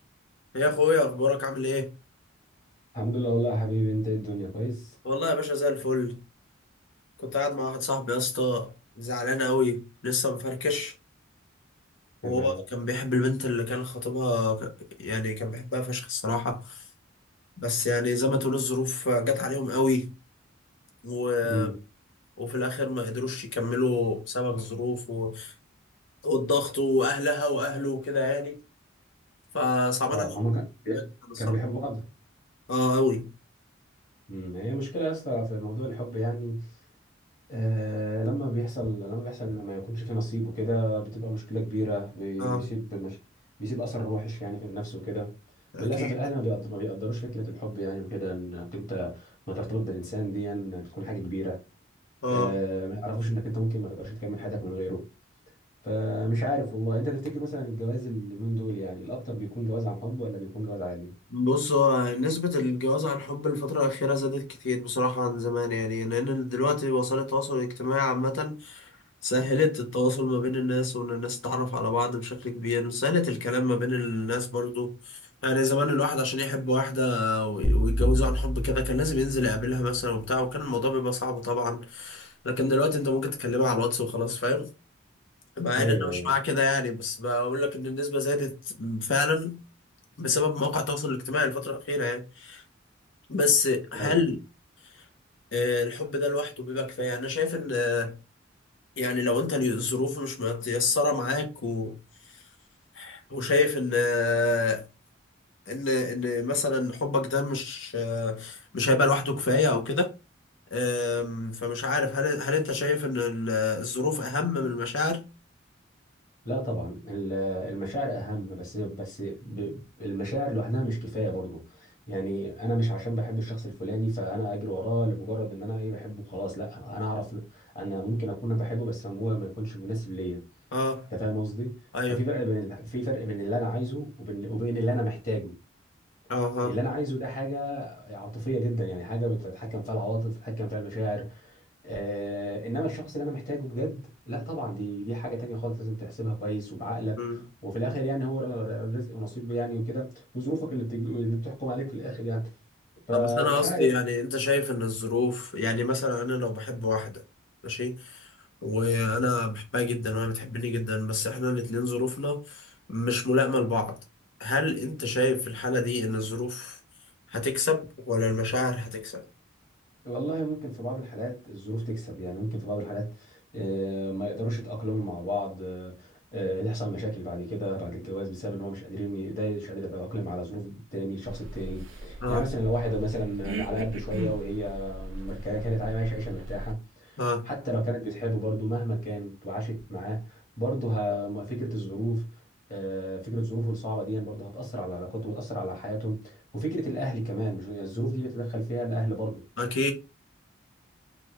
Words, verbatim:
يا اخويا اخبارك عامل ايه؟ الحمد لله والله يا حبيبي، انت ايه الدنيا كويس؟ والله يا باشا زي الفل. كنت قاعد مع واحد صاحبي يا اسطى زعلان قوي لسه مفركش. ايه وهو مالك؟ كان بيحب البنت اللي كان خطيبها ك- يعني كان بيحبها فشخ الصراحة. بس يعني زي ما تقول الظروف جت عليهم قوي و... امم وفي الاخر ما قدروش يكملوا بسبب الظروف و... والضغط واهلها واهله وكده يعني. فصعبان اه، عليهم هما كان بجد كانوا الصراحة. بيحبوا بعض. اه قوي. امم هي مشكله يا اسطى في موضوع الحب يعني. آه لما بيحصل لما بيحصل ان ما يكونش في نصيب وكده بتبقى مشكله كبيره، بي- اه بيسيب مش بيسيب اثر وحش يعني في النفس وكده. وللاسف اكيد. الاهل ما بيقدر- ما بيقدروش فكره الحب يعني وكده، انك انت ما ترتبط بالانسان دي يعني بتكون حاجه كبيره. اه آه ما يعرفوش انك انت ممكن ما تقدرش تكمل حياتك من غيره. فمش عارف والله، انت تفتكر مثلا الجواز اللي من دول يعني الاكتر بيكون جواز عن حب ولا بيكون جواز عادي؟ بص، هو نسبة الجواز عن حب الفترة الأخيرة زادت كتير بصراحة عن زمان، يعني لأن دلوقتي وسائل التواصل الاجتماعي عامة سهلت التواصل ما بين الناس، وإن الناس تتعرف على بعض بشكل كبير، وسهلت الكلام ما بين الناس برضو. يعني زمان الواحد عشان يحب واحدة وي- ويتجوزوا عن حب كده كان لازم ينزل يقابلها مثلا وبتاع، وكان الموضوع بيبقى صعب طبعا. لكن دلوقتي أنت ممكن تكلمها على الواتس وخلاص، فاهم؟ مع إن أنا ايوه، مش ايوه. مع كده يعني، بس بقول لك إن النسبة زادت فعلا بسبب مواقع التواصل الاجتماعي الفترة الأخيرة يعني. بس ايوه. هل آه، الحب ده لوحده بيبقى كفاية؟ أنا شايف إن آه، يعني لو أنت الظروف مش متيسرة معاك و... وشايف إن آه، إن إن مثلا حبك ده مش آه، مش هيبقى لوحده كفاية أو كده. آم، فمش عارف، هل هل أنت شايف إن ال- الظروف أهم من المشاعر؟ لا طبعا، ال- المشاعر اهم، بس بس ب- المشاعر لوحدها مش كفايه برضه. يعني انا مش عشان بحب الشخص الفلاني فانا اجري وراه لمجرد ان انا ايه بحبه خلاص. لا، انا اعرف انا ممكن اكون أنا بحبه بس هو ما يكونش مناسب ليا. أه. انت فاهم قصدي؟ ففي أيوه. فرق بين ال- في فرق بين اللي انا عايزه وبين وبين اللي انا محتاجه. اللي أه. انا عايزه ده حاجه عاطفيه جدا، يعني حاجه بتتحكم فيها العواطف، بتتحكم فيها المشاعر. آه انما الشخص اللي انا محتاجه بجد لا طبعا، دي دي حاجه تانية خالص، لازم تحسبها كويس وبعقلك. أه. وفي الاخر يعني هو الرزق ونصيب يعني وكده، وظروفك اللي بتج... اللي بتحكم عليك في الاخر يعني. آه، بس انا فمش قصدي عارف. يعني انت شايف ان الظروف، يعني مثلا انا لو بحب واحده، ماشي، وانا بحبها جدا وانا بتحبني جدا، بس احنا الاتنين ظروفنا مش ملائمه لبعض، هل انت شايف في الحاله دي ان الظروف هتكسب ولا المشاعر هتكسب؟ والله ممكن في بعض الحالات الظروف تكسب، يعني ممكن في بعض الحالات آه، ما يقدروش يتأقلموا مع بعض. آه، آه، يحصل مشاكل بعد كده بعد الجواز بسبب ان هو مش قادرين ي- ده مش قادر يتأقلم على ظروف التاني الشخص التاني. يعني اه. مثلا لو واحد مثلا على قد شوية وهي مركزة كانت عايشة عيشة مرتاحة، اه. حتى لو كانت بتحبه برضه مهما كانت وعاشت معاه برضه ه- فكرة الظروف. آه، فكرة ظروفه الصعبة دي برضه هتأثر على علاقتهم وتأثر على حياتهم. وفكرة الأهل كمان، مش الظروف دي بيتدخل فيها الأهل برضه. اكيد.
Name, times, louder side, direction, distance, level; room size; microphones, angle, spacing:
voice 1, 0.5-1.9 5.0-6.2 7.2-10.9 12.2-14.7 15.0-16.8 17.6-20.1 21.0-21.7 22.4-25.5 26.2-28.6 29.5-30.3 30.9-31.0 31.5-31.6 32.7-33.3 42.4-42.7 45.7-46.2 52.2-52.5 61.3-68.9 69.2-84.7 85.6-89.6 90.2-92.6 93.3-94.4 95.5-98.2 99.0-102.0 103.0-104.8 105.7-110.1 110.7-115.3 130.7-131.1 131.9-132.2 136.3-136.8 147.2-147.4 147.9-148.0 153.1-157.2 157.6-158.3 158.6-164.0 164.4-166.8 167.3-169.2 182.2-182.5 187.2-187.5 199.6-199.9, left 3 dB, 80° left, 0.9 m, -27 dB
voice 2, 2.9-4.9 12.2-12.6 21.4-21.7 30.1-32.0 34.3-36.7 37.5-43.2 43.6-45.3 45.8-51.6 52.3-55.0 55.8-61.1 85.7-86.3 94.0-94.3 116.4-130.4 131.1-131.8 132.1-135.5 136.6-152.5 153.1-153.9 170.0-192.3 192.7-199.4, equal, 40° left, 1.4 m, -31 dB
sound 1, 77.6-79.9, equal, ahead, 0.6 m, -27 dB
sound 2, 181.3-186.7, right 2 dB, 90° right, 0.5 m, -37 dB
3.9 x 2.3 x 3.0 m
head